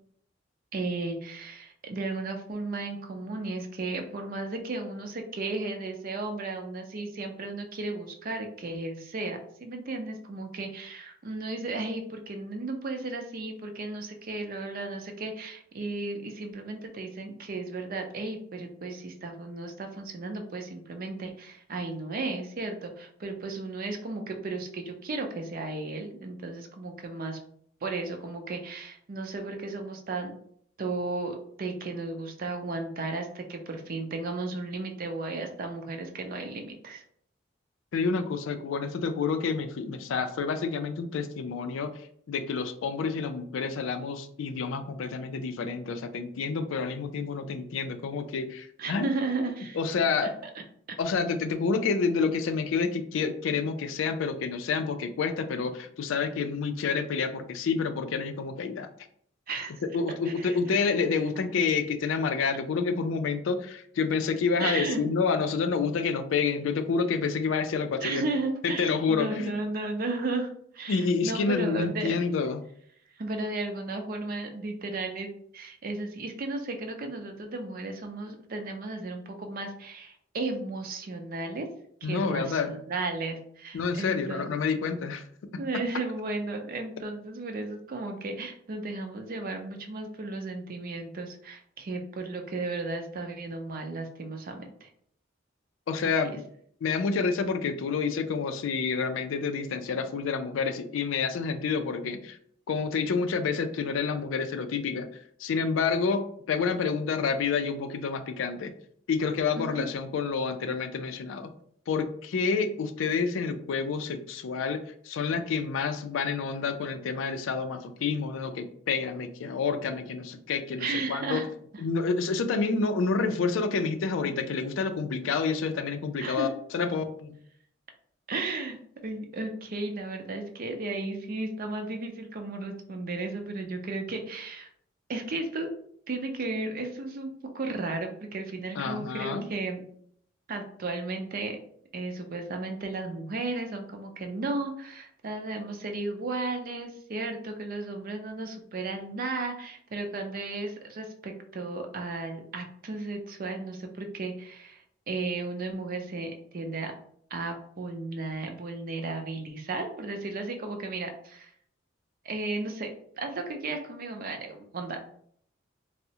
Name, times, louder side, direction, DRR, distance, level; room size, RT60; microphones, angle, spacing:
voice 1, 0.7-27.4 27.8-30.3 30.8-37.0 48.8-49.8 59.5-59.7 60.1-60.6 61.1-61.2 64.6-65.0 68.0-72.2 73.2-75.3 75.5-81.7 82.0-84.5 84.7-84.8 85.6-94.9 96.0-96.1 109.6-109.9 120.8-121.5 126.2-126.5 128.3-128.8 129.0-134.7 135.1-135.7 136.1-139.8 140.5-141.6 141.9-156.9 157.3-161.5 162.2-162.9 163.2-165.0, right 3 dB, 50° right, 5 dB, 0.5 m, -34 dB
voice 2, 37.9-41.9 42.3-49.1 49.8-50.3 51.0-58.9 59.8-68.2 68.6-69.5 70.9-72.6 82.0-82.7 83.7-85.2 95.9-96.4 96.8-102.4 102.7-105.1 105.4-108.7 109.1-111.5 111.9-121.4 121.8-127.4 138.8-139.4, left 5 dB, 85° left, 9 dB, 0.4 m, -28 dB
3.5 x 2.0 x 2.8 m, 0.64 s
head